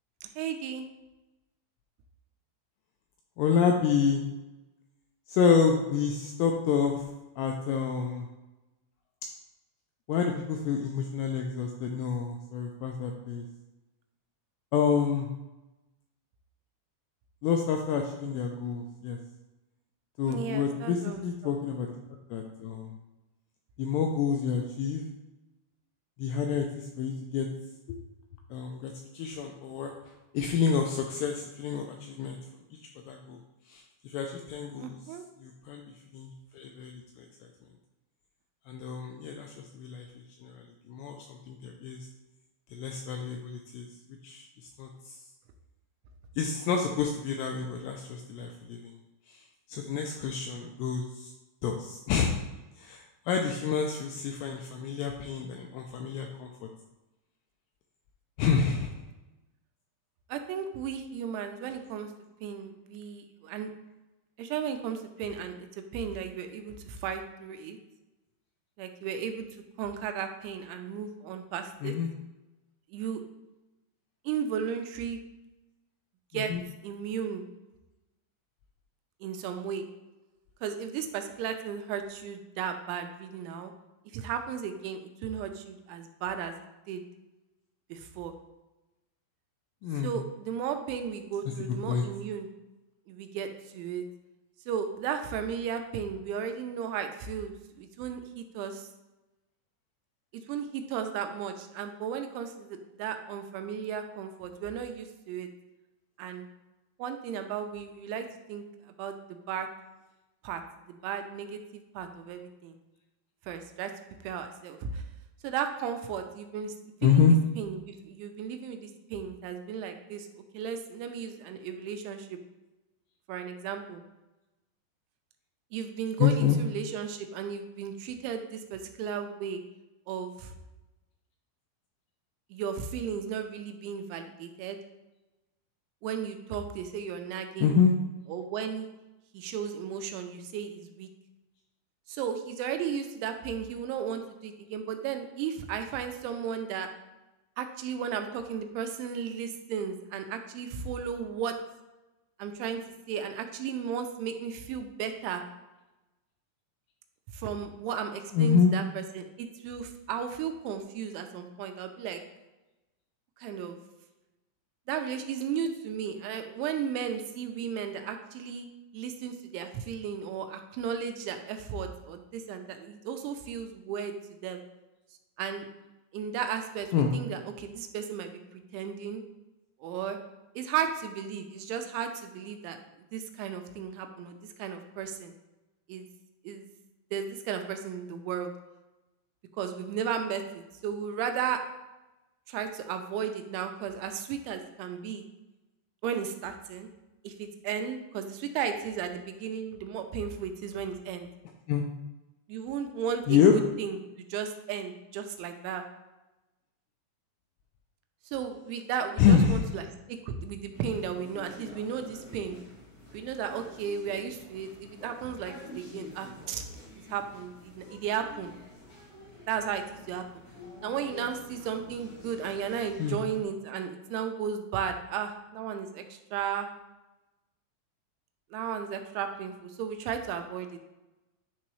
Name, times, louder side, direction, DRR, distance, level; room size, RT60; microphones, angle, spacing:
voice 1, 0.2-0.9 20.3-21.5 34.8-35.3 60.3-62.1 62.4-63.7 64.4-67.8 68.8-69.5 69.8-71.9 72.9-73.2 74.3-75.2 76.3-76.5 76.8-77.4 79.2-79.9 80.6-83.7 84.1-86.5 86.9-87.0 87.9-88.3 90.0-92.5 93.1-94.0 94.7-98.9 100.3-105.5 106.2-106.5 107.0-108.6 109.0-109.2 109.5-109.7 110.4-110.6 110.9-112.8 113.5-113.9 114.2-115.0 115.4-116.7 117.0-120.3 120.5-122.4 123.3-124.0 125.7-129.6 130.1-130.5 132.5-134.8 136.0-137.8 138.3-138.9 139.3-141.1 142.1-146.9 147.6-151.6 152.4-152.8 153.1-155.4 157.3-162.2 163.4-163.8 164.9-168.7 168.9-174.1 174.4-174.6 175.4-175.7 176.1-179.2 179.8-180.2 180.6-182.8 183.1-185.3 185.9-186.1 186.4-186.7 187.1-188.5 189.6-191.6 192.5-195.2 196.0-196.9 197.2-201.3 202.5-205.8 208.3-209.8 210.1-212.6 213.1-216.6 217.1-218.5 219.5-220.2 220.8-226.7 228.5-230.8, right 8 dB, 85° right, 6 dB, 3.0 m, -35 dB
voice 2, 3.4-4.2 5.3-7.1 7.4-8.3 10.1-13.4 14.7-15.3 17.4-19.2 20.2-21.9 22.3-22.9 23.8-25.1 26.2-27.5 27.9-28.0 28.5-29.9 30.3-32.4 32.7-33.4 33.7-35.0 35.4-37.5 38.7-42.1 42.7-43.9 44.2-44.5 44.8-45.2 46.4-48.9 49.3-51.3 51.6-52.4 52.8-56.7 58.4-59.0 71.8-72.1 76.3-76.6 89.8-90.1 91.9-92.1 117.0-117.4 126.2-126.6 137.6-137.9 158.3-158.7 176.9-177.1 201.7-201.8 203.3-203.6 209.2-209.7 223.0-223.2, left 6 dB, 85° left, 2 dB, 2.4 m, -28 dB
sound 1, 210.7-223.4, left 1 dB, 50° left, 3.1 m, -49 dB
10.0 x 3.7 x 3.1 m, 1.0 s
omnidirectional pair, 5.4 m